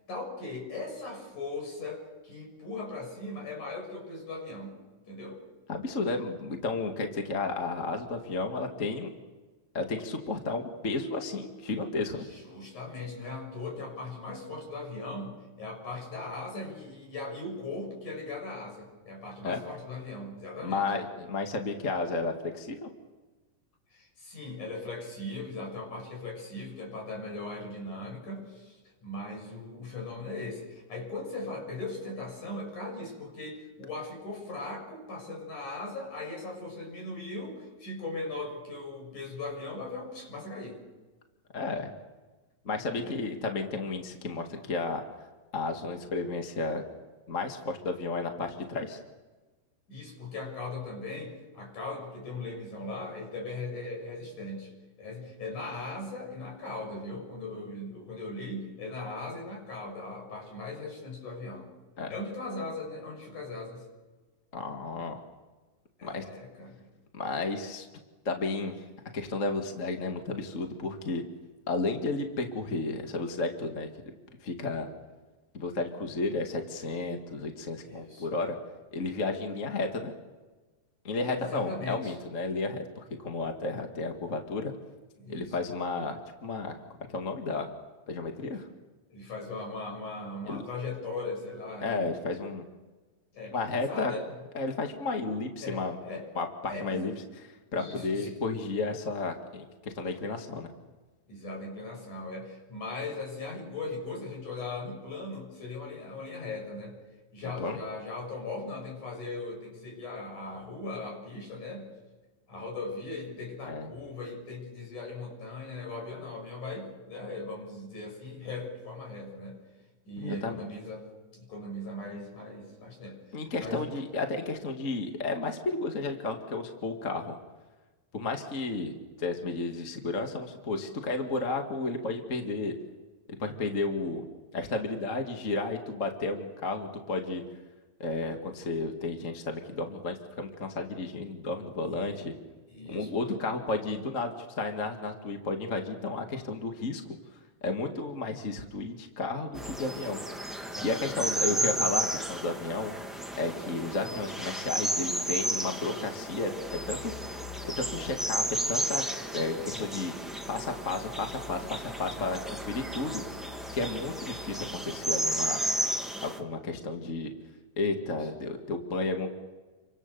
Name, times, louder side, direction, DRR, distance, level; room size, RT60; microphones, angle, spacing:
voice 1, 0.1-4.8 5.1-5.4 12.2-21.1 23.9-40.8 42.9-43.3 49.9-61.7 62.1-63.8 66.0-66.9 77.8-78.3 81.4-82.2 85.2-85.6 88.5-88.6 89.1-92.1 93.3-93.6 93.9-94.3 95.6-96.3 96.7-97.2 97.7-98.4 101.3-106.9 107.3-111.9 112.5-119.6 120.0-121.1 121.3-123.9 141.8-142.3 142.7-143.2 150.7-151.7 167.9-168.2, left 2 dB, 60° left, 0 dB, 8.2 m, -39 dB
voice 2, 5.7-9.1 9.7-12.3 19.4-19.6 20.6-22.9 41.5-41.9 42.7-45.0 45.5-46.8 47.3-49.0 62.0-62.1 64.5-65.2 66.0-66.2 67.1-67.9 68.3-68.8 69.1-71.2 71.7-73.9 74.4-74.9 75.5-78.6 78.9-80.1 81.0-84.7 85.3-86.8 87.1-87.7 88.1-88.7 90.4-90.6 91.8-92.6 93.5-94.1 94.5-96.0 96.4-96.5 96.8-97.1 97.7-100.7 107.4-107.8 113.6-113.9 120.2-120.6 123.3-127.4 128.1-128.9 129.2-132.7 133.4-134.2 134.5-137.4 138.0-142.3 142.9-147.0 147.6-150.2 150.8-152.9 153.4-157.4 157.8-159.0 159.3-160.1 160.5-163.2 163.7-165.6 166.2-167.3 167.8-169.4, left 3 dB, 30° left, 4 dB, 1.7 m, -32 dB
sound 1, 149.5-166.4, right 1 dB, ahead, 0.7 m, -33 dB
29.0 x 25.0 x 6.9 m, 1.3 s
omnidirectional pair, 3.9 m